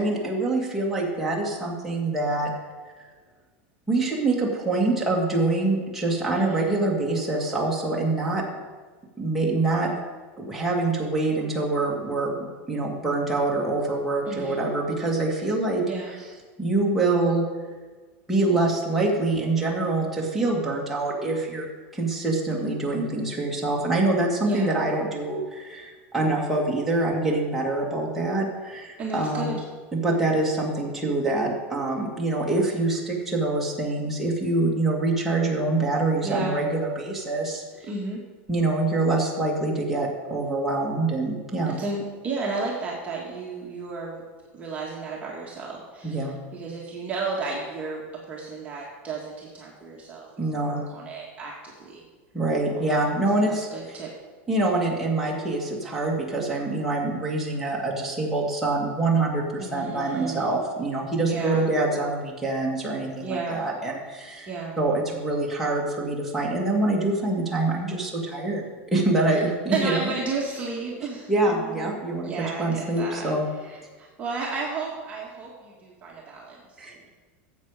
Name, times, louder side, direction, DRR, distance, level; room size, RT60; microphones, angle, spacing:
voice 1, 0.0-2.5 3.9-8.4 9.2-9.9 10.4-12.3 12.7-16.0 16.6-17.5 18.3-21.7 21.9-29.6 29.9-37.9 38.5-41.7 46.0-46.3 50.4-50.8 52.3-53.7 54.5-64.5 64.8-68.6 68.9-70.1 71.3-73.5 76.8-77.1, right 2 dB, 5° right, -4 dB, 1.9 m, -25 dB
voice 2, 6.3-6.7 14.2-14.6 15.8-16.1 24.4-24.7 29.0-29.6 36.2-36.6 37.9-38.2 41.7-44.2 44.5-52.0 53.5-54.1 59.6-60.5 61.2-61.7 63.2-63.7 64.5-64.8 69.3-69.4 69.7-71.9 72.2-73.3 73.6-76.6, right 4 dB, 20° right, -3 dB, 1.7 m, -33 dB
12.5 x 7.8 x 4.9 m, 1.4 s
supercardioid pair, 155°, 7 cm